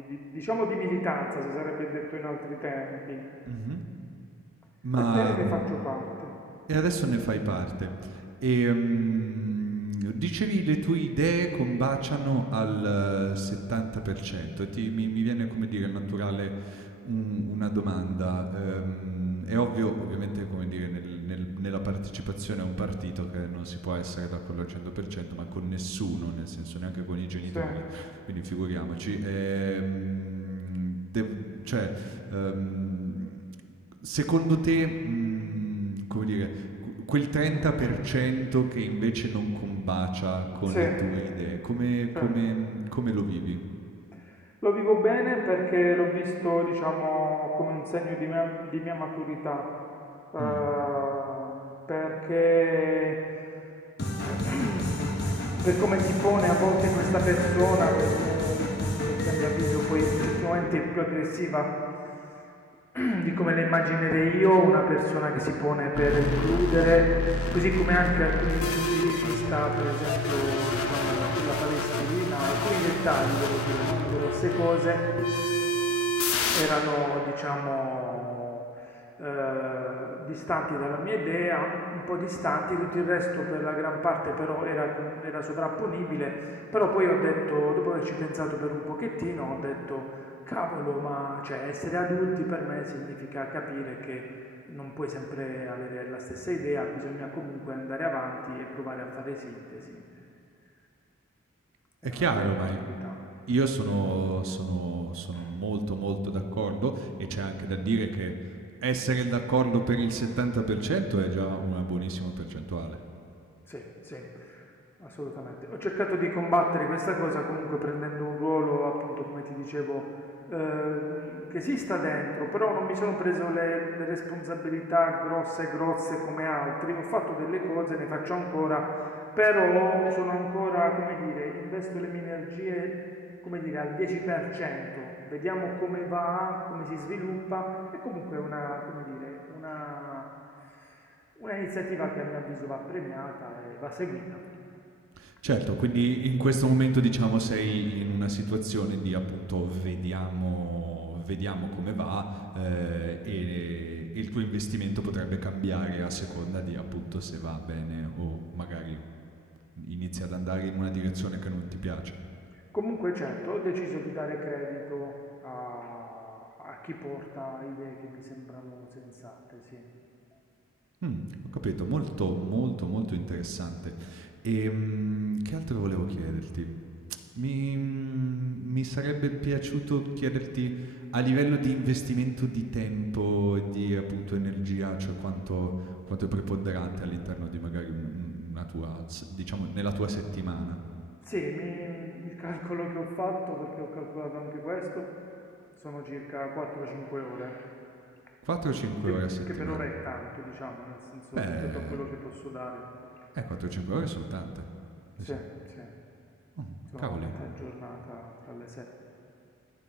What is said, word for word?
di, diciamo di militanza, si sarebbe detto in altri tempi. Mm-hmm. Ma ne faccio parte. E adesso ne fai parte. E, um, dicevi le tue idee combaciano al settanta per cento. Ti, mi, mi viene, come dire, naturale un, una domanda. Um, è ovvio, ovviamente, come dire, nel, nel, nella partecipazione a un partito che non si può essere d'accordo al cento per cento, ma con nessuno, nel senso neanche con i genitori, sì. Quindi figuriamoci. Ehm, de, cioè, um, secondo te, mh, come dire, quel trenta per cento che invece non combacia con sì. le tue idee, come, sì. come, come lo vivi? Lo vivo bene perché l'ho visto, diciamo, come un segno di mia, di mia maturità, mm. uh, perché per come si pone a volte questa persona, che a mio avviso poi in certi momenti è più aggressiva di come la immaginerei io, una persona che si pone per escludere, così come anche alcuni punti di vista, per esempio sulla Palestina, alcuni dettagli devo dire, non grosse cose, erano diciamo eh, distanti dalla mia idea, un po' distanti, tutto il resto per la gran parte però era, era sovrapponibile, però poi ho detto, dopo averci pensato per un pochettino, ho detto cavolo, ma cioè, essere adulti per me significa capire che non puoi sempre avere la stessa idea, bisogna comunque andare avanti e provare a fare sintesi. È chiaro, ma io sono, sono, sono molto molto d'accordo, e c'è anche da dire che essere d'accordo per il settanta per cento è già una buonissima percentuale. Sì, sì. Assolutamente. Ho cercato di combattere questa cosa comunque prendendo un ruolo, appunto, come ti dicevo, eh, che si sta dentro, però non mi sono preso le, le responsabilità grosse grosse come altri, ho fatto delle cose, ne faccio ancora, però sono ancora, come dire, investo le mie energie, come dire, al dieci per cento, vediamo come va, come si sviluppa, e comunque una, come dire, una, una iniziativa che a mio avviso va premiata e va seguita. Certo, quindi in questo momento diciamo sei in una situazione di appunto vediamo, vediamo come va eh, e, e il tuo investimento potrebbe cambiare a seconda di appunto se va bene o magari inizia ad andare in una direzione che non ti piace. Comunque certo, ho deciso di dare credito a, a chi porta idee che mi sembrano sensate, sì. Mm, ho capito, molto molto molto interessante. E um, che altro volevo chiederti? Mi, mi sarebbe piaciuto chiederti a livello di investimento di tempo e di appunto energia, cioè quanto, quanto è preponderante all'interno di magari una tua, diciamo, nella tua settimana. Sì, mi, il calcolo che ho fatto, perché ho calcolato anche questo, sono circa quattro cinque ore. quattro cinque ore a settimana. Che per ora è tanto, diciamo, nel senso rispetto a quello che posso dare. Eh, quattro cinque ore sono tante. Sì, sì. Oh, cavoli. Una giornata tra le sette.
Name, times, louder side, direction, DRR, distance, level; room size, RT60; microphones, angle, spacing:
voice 1, 0.0-3.2 5.0-6.3 27.5-27.8 37.8-38.0 40.7-41.0 42.2-42.3 44.6-49.7 50.3-53.2 54.2-61.7 62.9-75.0 75.4-75.5 76.5-78.6 79.2-94.2 94.7-100.0 102.0-102.7 103.0-103.2 105.3-105.4 113.7-114.2 115.0-120.0 120.5-132.9 133.4-140.3 141.4-144.2 162.7-165.1 165.4-169.8 191.3-195.1 195.8-197.6 199.0-199.1 199.6-201.4 201.9-202.8 205.2-205.5 205.8-205.9 206.9-208.8, equal, 10° left, 0 dB, 0.6 m, -29 dB
voice 2, 3.5-3.8 4.8-5.6 6.7-7.9 8.4-33.4 34.0-43.6 50.4-50.6 75.9-76.1 102.0-102.8 103.5-108.3 108.8-113.0 145.2-152.2 152.5-159.0 159.8-162.0 171.0-171.2 171.5-176.8 177.4-185.7 186.1-190.8 198.5-199.9 201.3-202.0 203.4-204.6 205.2-205.4 206.6-207.3, right 3 dB, 65° right, 7 dB, 0.5 m, -29 dB
sound 1, 54.0-60.4, left 1 dB, 50° left, 0.9 m, -29 dB
sound 2, 65.9-76.6, left 1 dB, 80° left, 0.6 m, -28 dB
19.0 x 6.8 x 2.3 m, 2.6 s
head